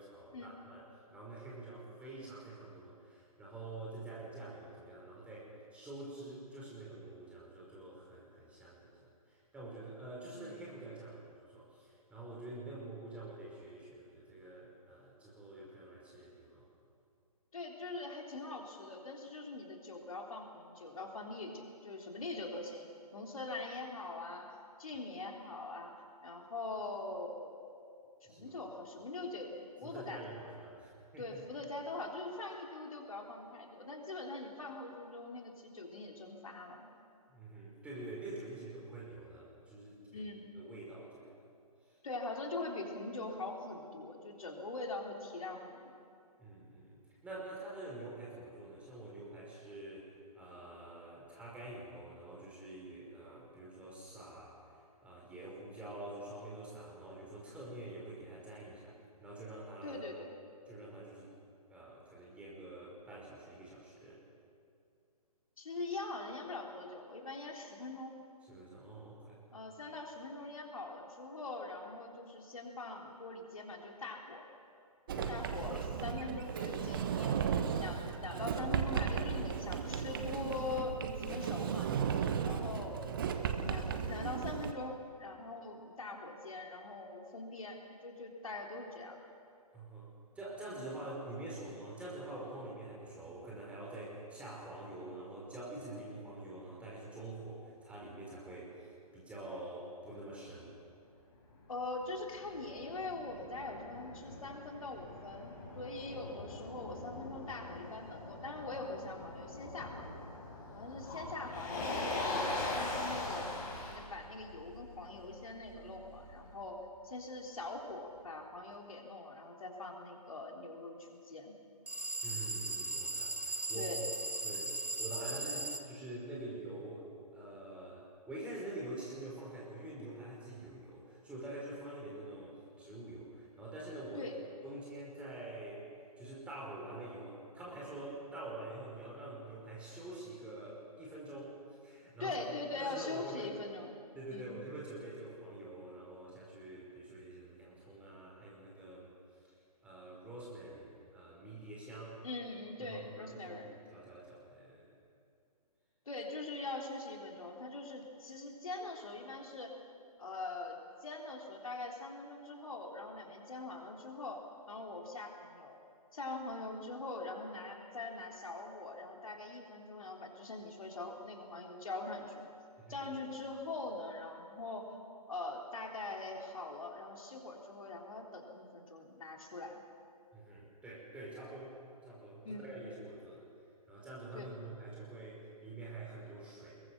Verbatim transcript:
炒蛋嘛，然后那天胡椒非常非常多，然后再加点酱油怎么样，然后再收汁，就是那个蘑菇酱，就就很很香很香。但我觉得呃，就是那个黑胡椒酱不错，然后我觉得你那个蘑菇酱我得学一学，我觉得这个呃之后有朋友来吃也挺好。对，就是还挺好吃的，但是就是你的酒不要放红酒，要放烈酒，就是什么烈酒都行，龙舌兰也好啊，芥米也好啊，然后什么酒好，什么六酒伏特加也好是吧？对，伏特加都好，就是放一丢丢，不要放太多。但基本上你饭后之中，那个其实酒精也蒸发了。嗯哼，对对对，烈酒其实不会留的，就是嗯，甜的味道之类的。对，好像就会比红酒好很多，就整个味道会提亮很多。嗯嗯，那那它的牛排怎么做呢？像我牛排是呃擦干以后，然后就是呃比如说撒呃盐胡椒就双面都撒，然后比如说侧面也会给它沾一下，然后就让它对对对。就让它就是呃可能腌个半小时一个小时，其实腌好像腌不了多久，我一般腌十分钟。是不是？哦，OK，呃，三到十分钟腌好了之后，然后就是先放锅里煎嘛，就大火，大火三分钟左右煎一煎，两两到三分钟吧，根据你想吃多什么熟嘛。然后嗯两到三分钟，然后大火煎，然后封边，就就大概都是这样。嗯哼，这样这样子的话，里面熟吗？这样子的话，我放里面还不熟，我可能还要再下黄油，然后浇一直淋黄油，然后大概是中火，它里面才会比较不那么生。呃，就是看你，因为我们家有时候他们吃三分到五分，所以有的时候我三分钟大火一般能够，当然我也会下黄油，先下黄油，好像是先下黄油，先是那个把那个油跟黄油先那个弄了，然后先是小火把黄油给弄了，然后再放那个牛肉去煎。嗯，我对，对我的还是就是那个油，呃，我一开始那个油其实没有放太多，因为牛排它自己有油，所以我大概就放一点那种植物油。然后但是呢，我对，中间在就是大火完了以后，他们还说大火完了以后你要让牛排休息个一分钟，然后对对对，要休息一分钟。对对对，我就会准备这个黄油，然后下去，比如说一些洋葱啊，还有那个呃 rosemary，呃迷迭香，嗯，然后对然后，rosemary。调调调，对对对。对，就是要休息一分钟。它就是其实煎的时候一般是，呃，煎的时候大概三分钟之后，然后两边煎完了之后，然后我下黄油，下完黄油之后，然后拿再拿小火，然后大概一分钟，然后把就像你说的小那个黄油浇上去，浇上去之后呢，然后呃大概好了，然后熄火之后，然后要等一分钟拿出来。嗯哼，对对，差不多差不多，这大概也是嗯，我做的。然后这样子的话，那个对。牛排就会里面还很多水，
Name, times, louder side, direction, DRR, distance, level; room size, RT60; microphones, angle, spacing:
voice 1, 0.0-16.7 28.3-28.6 29.8-31.6 37.3-40.3 40.5-41.3 46.4-50.1 50.3-54.6 55.0-60.0 60.7-61.3 61.7-64.2 68.5-69.4 75.1-76.0 89.7-90.1 90.3-100.7 122.2-123.9 124.4-127.1 127.3-134.3 134.6-135.9 136.2-142.4 142.8-143.6 144.1-149.1 149.8-152.2 152.8-154.9 172.8-173.2 180.3-181.7 182.0-183.5 183.9-186.7, right 2 dB, 5° right, -5 dB, 5.1 m, -47 dB
voice 2, 10.3-10.7 17.5-24.5 24.8-25.9 26.2-27.6 28.3-30.3 31.2-36.9 40.1-40.5 42.0-45.9 59.8-60.3 65.6-68.1 69.5-74.5 75.3-77.4 77.7-81.9 82.4-83.1 83.6-89.2 101.7-110.1 110.7-112.4 112.7-113.5 113.9-116.8 117.0-121.5 123.7-124.1 134.2-134.4 142.2-144.0 144.3-144.6 152.2-153.7 156.1-159.7 160.2-164.4 164.7-165.8 166.1-172.4 172.9-174.9 175.3-179.8 182.4-182.7 184.3-184.5, left 3 dB, 60° left, 1 dB, 3.5 m, -43 dB
Sliding door, 75.1-84.7, right 7 dB, 35° right, 1.3 m, -35 dB
Motor vehicle (road), 101.5-116.6, left 2 dB, 30° left, 5.5 m, -42 dB
sound 1, 121.9-125.8, right 2 dB, 90° right, 1.9 m, -38 dB
27.0 x 22.0 x 6.4 m, 2.4 s
figure-of-eight pair, 140°, 20 cm